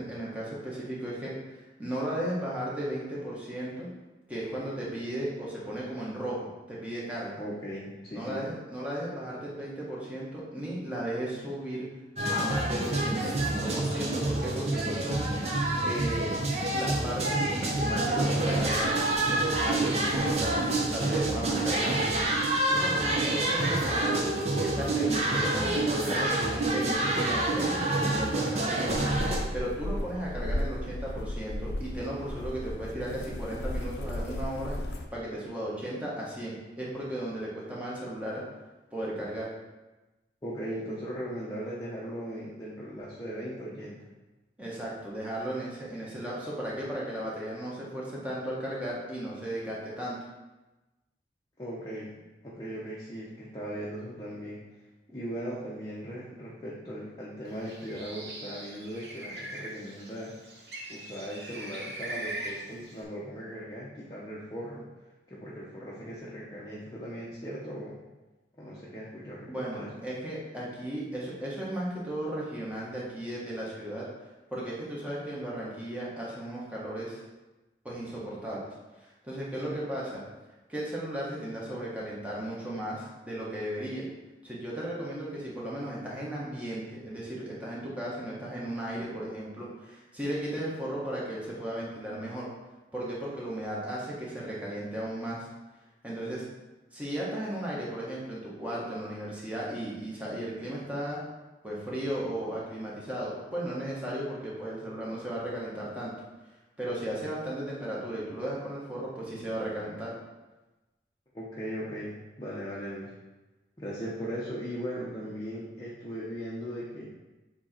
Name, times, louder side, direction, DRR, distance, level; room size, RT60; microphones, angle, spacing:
voice 1, 0.0-3.9 4.3-7.3 8.1-11.9 12.3-15.3 15.8-16.4 16.7-19.0 19.6-20.6 20.8-24.2 24.6-34.8 35.1-38.4 38.9-39.5 44.6-50.2 69.5-74.0 74.5-77.2 77.8-78.6 79.2-80.2 80.7-84.1 84.4-92.5 92.9-95.5 96.0-96.4 96.9-101.2 101.6-106.1 106.8-110.1, right 1 dB, 10° right, -6 dB, 1.3 m, -35 dB
voice 2, 7.4-8.4 40.4-44.0 51.6-52.1 52.4-54.6 55.1-60.3 60.9-64.8 65.3-68.0 68.6-69.9 79.6-79.8 111.3-113.1 113.8-117.1, equal, 20° left, -6 dB, 0.8 m, -38 dB
sound 1, 12.2-29.4, right 2 dB, 35° right, 0.8 m, -27 dB
sound 2, 28.9-35.1, left 1 dB, 75° left, 0.6 m, -35 dB
Bird, 57.5-63.0, right 1 dB, 65° right, 1.0 m, -41 dB
7.4 x 2.9 x 4.3 m, 1.1 s
head